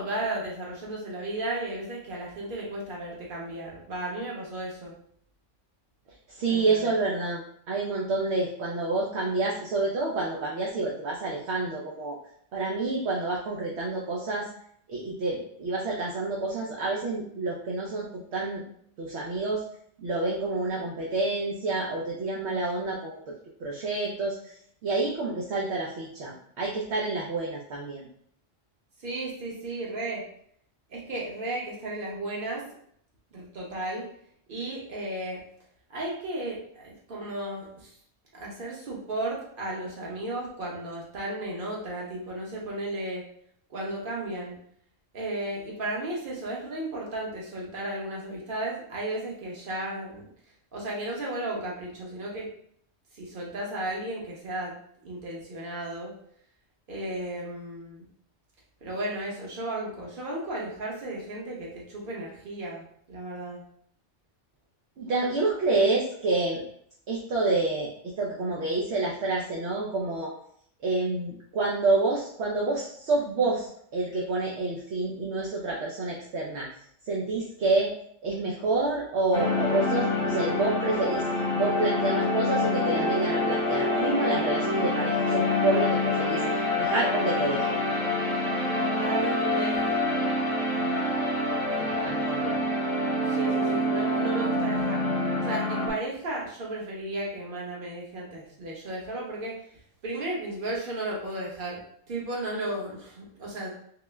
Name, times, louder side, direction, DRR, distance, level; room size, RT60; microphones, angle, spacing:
voice 1, 0.0-4.9 6.5-6.7 29.0-30.2 30.9-32.7 33.3-34.1 34.5-35.4 35.9-37.9 38.3-43.2 43.7-44.6 45.1-50.2 50.7-52.5 53.2-54.7 55.0-56.1 56.9-58.0 58.8-62.8 63.1-63.6 89.0-90.0 92.4-92.6 93.3-95.0 95.4-99.6 100.0-101.8 102.1-103.7, right 1 dB, 45° right, -3 dB, 1.1 m, -34 dB
voice 2, 6.3-12.2 12.5-14.5 14.9-18.6 19.0-19.6 20.0-23.2 23.6-24.6 24.8-28.1 65.0-66.6 67.1-70.3 70.8-76.7 77.0-77.9 78.2-81.3 81.5-86.4 86.8-87.9 91.8-92.6, right 3 dB, 65° right, -3 dB, 0.9 m, -28 dB
sound 1, 79.3-95.9, left 1 dB, 60° left, 1.1 m, -26 dB
4.3 x 2.1 x 3.2 m, 0.66 s
omnidirectional pair, 1.3 m